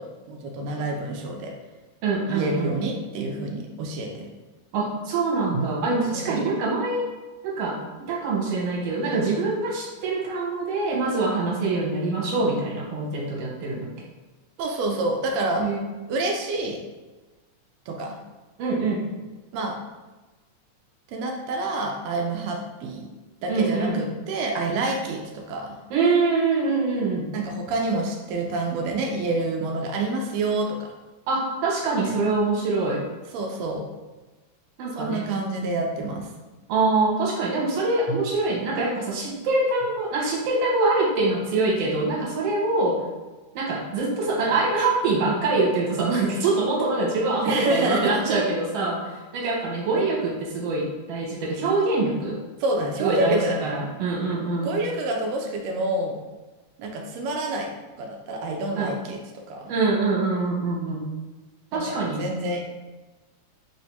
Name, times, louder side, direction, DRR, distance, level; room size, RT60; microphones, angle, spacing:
voice 1, 0.0-1.5 2.3-4.3 6.1-6.5 14.6-15.7 16.1-16.8 17.9-18.2 19.5-19.8 21.1-23.1 23.4-25.8 27.3-30.9 33.3-33.9 34.9-36.3 47.4-48.1 52.6-53.7 54.6-56.2 56.8-57.7 58.0-59.2 59.5-59.7 61.7-62.6, right 2 dB, 90° right, 1 dB, 1.4 m, -27 dB
voice 2, 2.0-2.7 4.7-7.1 7.4-13.9 15.6-15.9 18.6-19.0 23.5-24.0 25.9-27.3 31.3-33.0 34.8-35.3 36.7-43.0 43.5-52.4 53.0-54.7 58.8-58.9 59.7-61.0 61.7-62.2, right 3 dB, 65° right, -3 dB, 1.7 m, -24 dB
4.4 x 3.2 x 2.7 m, 1.2 s
omnidirectional pair, 3.5 m